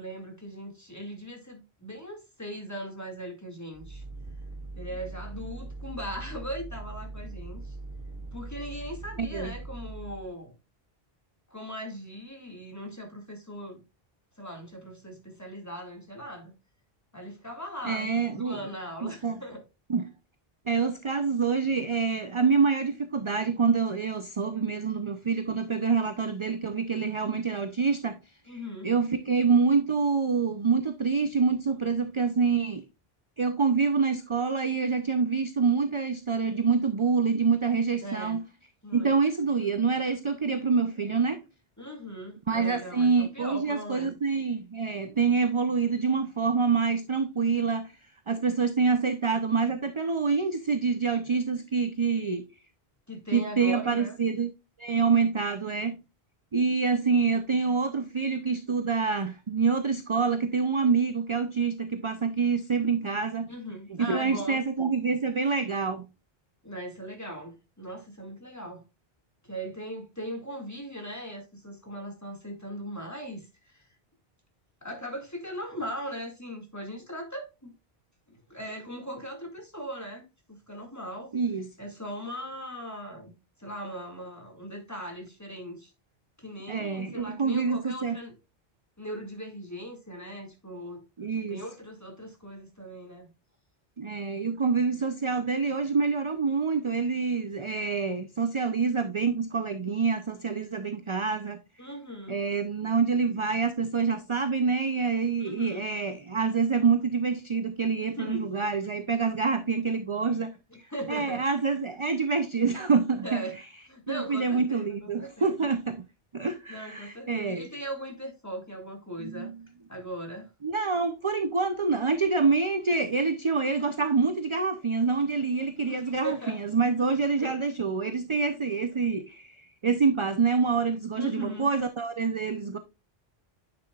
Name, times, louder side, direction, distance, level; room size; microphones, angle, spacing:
voice 1, 0.0-4.0 4.8-7.8 8.3-10.5 11.5-13.8 14.4-16.5 17.1-19.6 25.8-25.9 28.5-28.9 38.0-38.4 38.8-39.2 41.8-44.2 53.1-54.2 63.4-64.6 66.6-68.8 69.4-73.8 74.8-77.7 78.3-81.3 81.8-85.9 86.4-88.3 89.0-91.0 91.5-93.3 101.8-102.4 105.4-105.9 108.2-108.5 110.7-111.4 113.2-113.6 113.9-115.7 116.7-119.5 119.9-120.5 125.9-126.6 127.0-127.5 131.1-131.7, equal, 15° left, 2.1 m, -39 dB
sound 1, 3.7-10.3, right 3 dB, 55° right, 2.2 m, -41 dB
voice 2, 9.2-9.5 17.8-18.6 19.0-19.4 19.9-20.1 20.7-28.2 28.5-32.8 33.4-38.4 38.9-41.4 42.5-47.9 48.3-52.4 53.3-54.5 54.8-56.0 56.5-63.5 64.0-66.1 81.3-81.7 86.7-88.1 91.2-91.6 94.0-101.6 102.3-110.6 111.1-113.4 114.1-116.0 116.3-117.7 119.2-119.6 120.6-132.8, right 5 dB, 35° right, 0.6 m, -26 dB
9.7 x 6.0 x 2.3 m
omnidirectional pair, 1.0 m